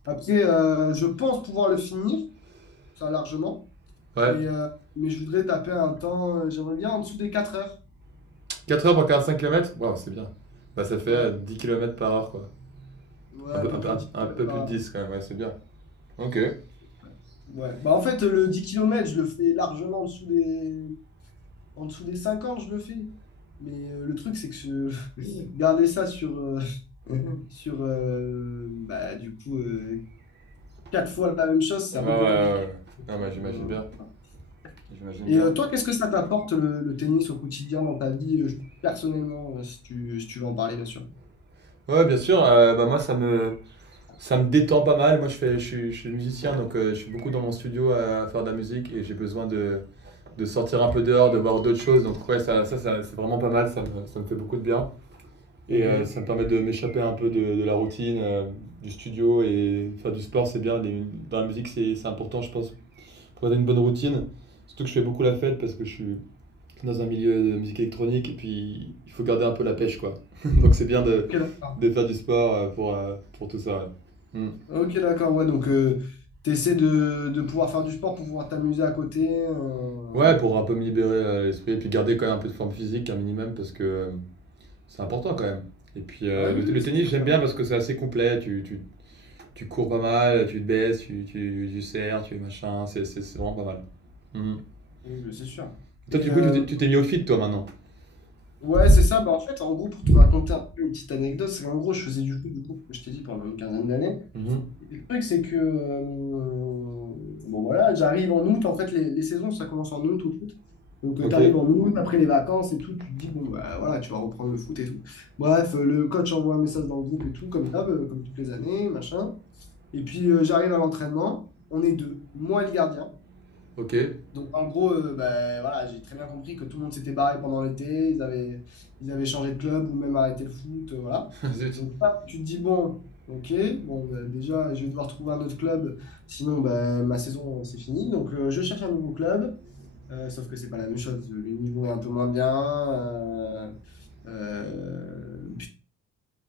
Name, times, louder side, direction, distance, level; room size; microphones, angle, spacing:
voice 1, 0.1-2.3 3.0-3.6 4.3-4.7 5.0-7.7 11.1-11.3 13.3-14.0 14.4-14.8 17.0-17.1 17.5-21.0 21.8-23.1 23.6-26.8 27.1-30.0 30.9-32.5 33.2-34.1 35.2-41.1 55.7-56.1 71.3-71.8 74.7-76.1 76.4-80.3 86.3-86.9 95.0-95.7 96.1-96.6 98.6-104.2 104.9-110.5 111.0-119.3 119.9-121.4 121.7-123.1 124.3-131.3 131.8-133.0 133.3-139.5 140.1-143.8 144.2-145.7, left 6 dB, 50° left, 0.7 m, -26 dB
voice 2, 8.7-10.3 10.8-12.5 13.5-15.5 16.2-16.5 31.9-32.8 33.1-33.8 34.9-35.5 41.9-43.5 44.2-49.8 50.4-54.9 55.7-62.7 63.4-64.2 64.8-66.2 66.8-70.1 70.4-71.2 71.8-73.1 73.5-73.9 74.3-74.5 80.1-84.2 85.0-85.6 86.2-88.8 89.6-93.8 94.3-94.6 96.1-97.6 100.0-100.3 104.3-104.6 111.2-111.5 123.8-124.1 131.4-131.8, right 3 dB, 35° right, 0.6 m, -24 dB
2.5 x 2.4 x 2.3 m
cardioid pair, 90°, 30 cm